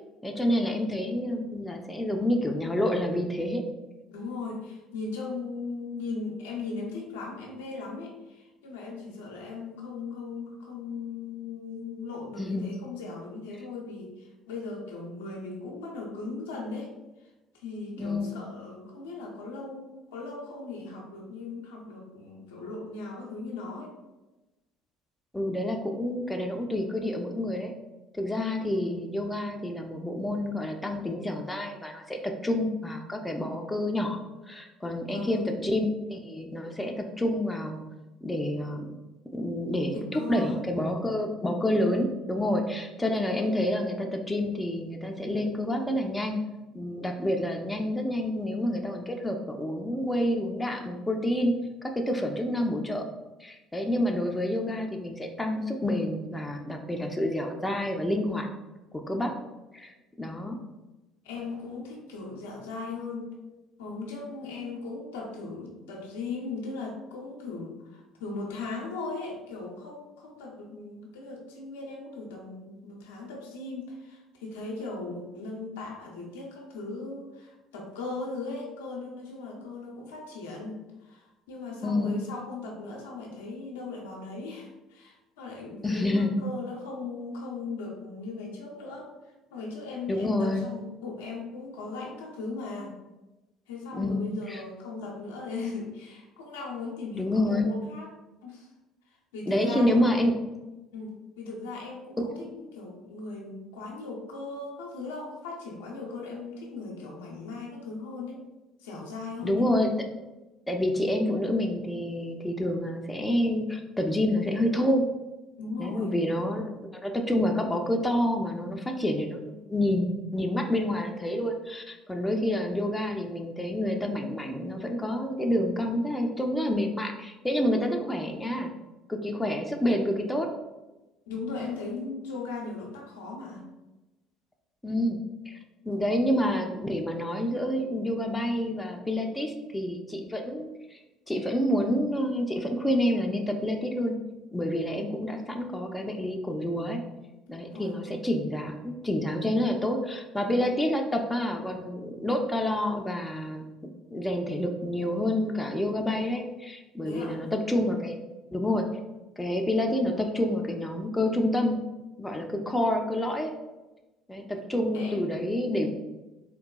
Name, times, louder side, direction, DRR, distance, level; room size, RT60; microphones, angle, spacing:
voice 1, 0.2-3.6 12.4-12.7 18.0-18.4 25.3-27.7 28.1-34.2 34.5-37.8 38.2-38.8 39.3-46.4 46.7-51.5 52.1-53.0 53.4-58.5 59.1-59.3 59.7-59.9 60.2-60.6 81.8-82.2 85.8-86.3 90.1-90.7 93.9-94.6 97.1-97.7 99.5-100.3 102.4-102.5 109.4-109.9 110.7-115.0 115.8-116.7 117.0-128.7 129.1-130.5 134.8-135.2 135.5-135.6 135.9-141.0 141.3-144.2 144.5-147.0 147.5-153.6 154.1-158.2 158.5-158.9 159.4-161.8 162.2-163.5 164.3-165.9, left 1 dB, 10° left, 2 dB, 0.5 m, -28 dB
voice 2, 4.1-16.9 17.2-17.3 17.5-23.9 35.1-35.5 39.9-40.6 61.2-63.3 63.8-89.1 89.5-93.0 93.7-98.1 98.4-98.7 99.1-100.0 100.9-108.4 108.8-109.7 115.6-116.1 122.3-122.6 131.3-133.6 135.8-136.0 147.7-147.9 157.0-157.4 164.9-165.3, left 3 dB, 85° left, -2 dB, 0.6 m, -38 dB
3.9 x 2.2 x 2.2 m, 1.0 s
hypercardioid pair, 60°, 0 cm